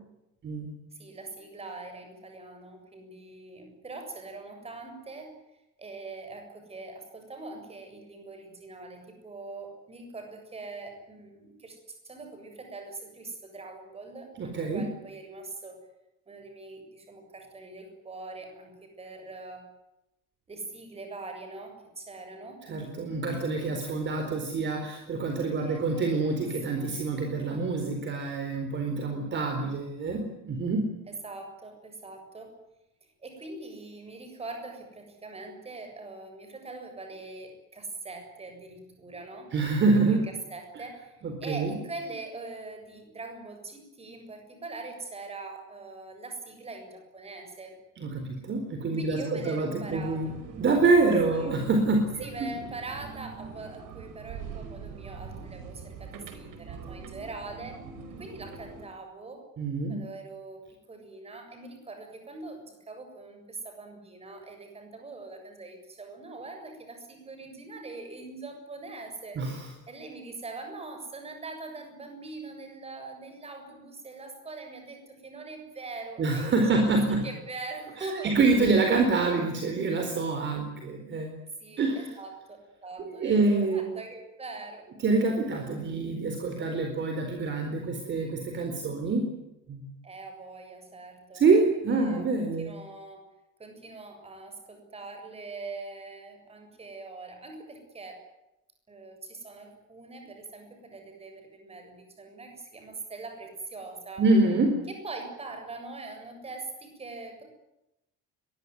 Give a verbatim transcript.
Mh. Sì, la sigla era in italiano, quindi però ce n'erano tante, e ecco che ascoltavo anche in lingua originale, tipo mi ricordo che, mhmm, crescendo con mio fratello ho sempre visto Dragon Ball, anche quello Okay. poi è rimasto uno dei miei, diciamo, cartoni del cuore, anche per le sigle varie, no, che c'erano. Certo, un cartone che ha sfondato sia per quanto riguarda i contenuti, che tantissimo anche per la musica, è un po' intramontabile, eh? Mh-mh. Esatto, esatto. E quindi mi ricordo che praticamente, uhm, mio fratello aveva le cassette addirittura, no, le videocassette, e in Okay. quelle, uhm, di Dragon Ball GT in particolare c'era, uhm, la sigla in giapponese. Ho capito, e quindi Quindi io me l'ero l'ascoltavate imparata. così. Davvero? Sì, sì, me l'ero imparata, a vo alcune parole un po' a modo mio, altre le avevo cercate su internet, no, in generale, e quindi la cantavo quando Mh-mh. ero piccolina, e mi ricordo che quando giocavo con questa bambina e le cantavo la canzone, le dicevo: "No, guarda che la sigla originale è in giapponese." E lei mi diceva: "No, sono andata dal bambino nel nell'autobus della scuola e mi ha detto che non è vero." E io dicevo: "Sì che è E vero." quindi tu gliela cantavi, dicevi: "Io la so anche." Eh. Sì, esatto, esatto. E lei diceva: "Guarda E che è vero." ti è ricapitato di di ascoltarle poi da più grande queste queste canzoni? Eh, a voglia, certo. Sì? Ah, Ehm, bene. continuo continuo a ascoltarle anche ora, anche perché, uhm, ci sono alcune, per esempio quelle delle Evergreen Melody, c'è una che si chiama Stella Preziosa, Mh-mh. che poi parlano e hanno testi che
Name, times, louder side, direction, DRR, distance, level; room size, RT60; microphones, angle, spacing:
voice 1, 0.9-5.4 5.8-11.8 12.0-15.8 16.3-19.7 20.5-22.6 25.6-26.9 31.2-32.6 33.2-39.6 40.1-40.2 40.5-41.1 41.4-47.7 49.0-50.4 51.3-51.5 52.2-57.8 58.2-59.4 59.9-60.6 60.9-76.8 77.1-78.4 81.6-84.9 90.0-91.4 91.9-93.2 93.6-98.2 98.9-104.2 104.9-107.4, right 3 dB, 20° right, 5 dB, 7.5 m, -42 dB
voice 2, 14.4-14.8 22.7-30.8 39.5-40.2 41.2-41.7 48.0-50.3 50.6-52.3 59.6-60.0 69.4-69.7 76.2-77.2 78.2-81.3 81.8-82.1 83.0-83.9 85.0-89.3 89.7-89.8 91.3-92.7 104.2-104.8, right 3 dB, 35° right, 4 dB, 4.4 m, -26 dB
sound 1, 49.9-58.9, right 6 dB, 85° right, 5.1 m, -43 dB
23.0 x 21.5 x 9.6 m, 0.90 s
cardioid pair, 180°, 32 cm